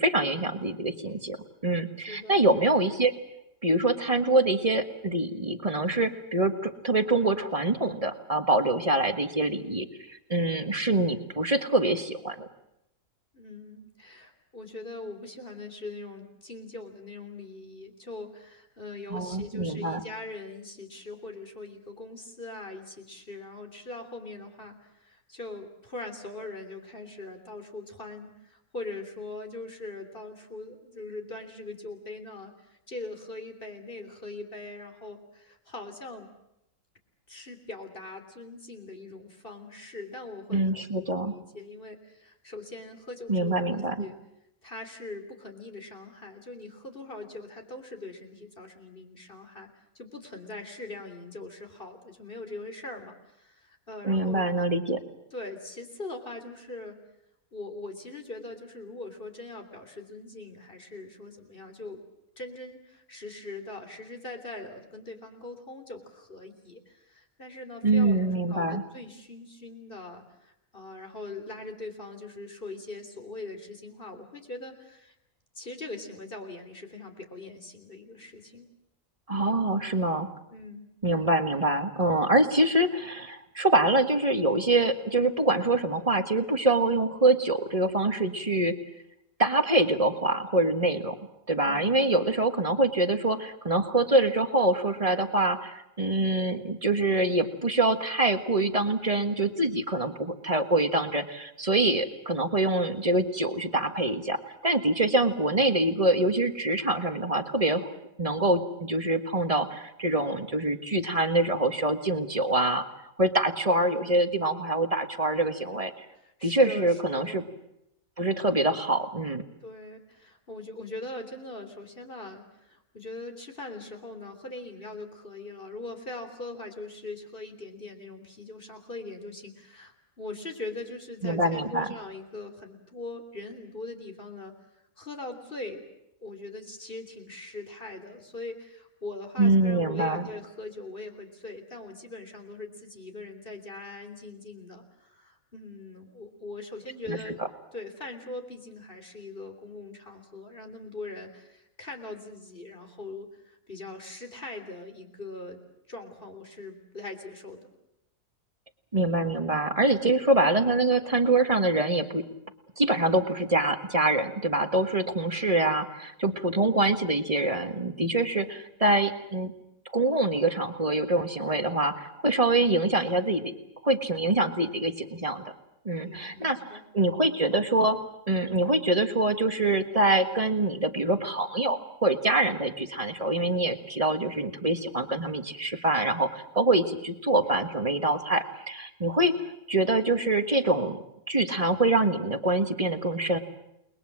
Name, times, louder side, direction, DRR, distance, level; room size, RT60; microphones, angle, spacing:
voice 1, 0.0-1.4 1.6-3.1 3.6-12.5 19.1-20.0 40.5-41.3 43.3-44.0 54.0-55.0 67.8-68.8 79.3-80.3 81.0-88.8 89.4-91.2 91.5-107.9 108.2-112.8 113.2-116.0 116.4-117.4 118.2-119.4 131.2-131.9 139.4-140.2 147.1-147.2 158.9-162.3 162.8-169.5 169.9-173.5 173.8-175.4 175.9-178.0 178.3-193.4, right 2 dB, 25° right, 8 dB, 1.6 m, -25 dB
voice 2, 2.1-2.4 13.3-36.3 37.3-44.2 44.6-49.7 49.9-54.5 55.3-56.9 57.5-62.0 62.4-68.2 68.5-75.1 75.5-78.7 80.5-80.9 91.6-92.1 116.1-117.4 119.6-134.5 135.0-135.8 136.2-147.4 147.7-155.6 155.9-157.7 176.0-176.8, left 2 dB, 35° left, 5 dB, 3.5 m, -41 dB
29.5 x 21.5 x 7.4 m, 0.84 s
omnidirectional pair, 1.5 m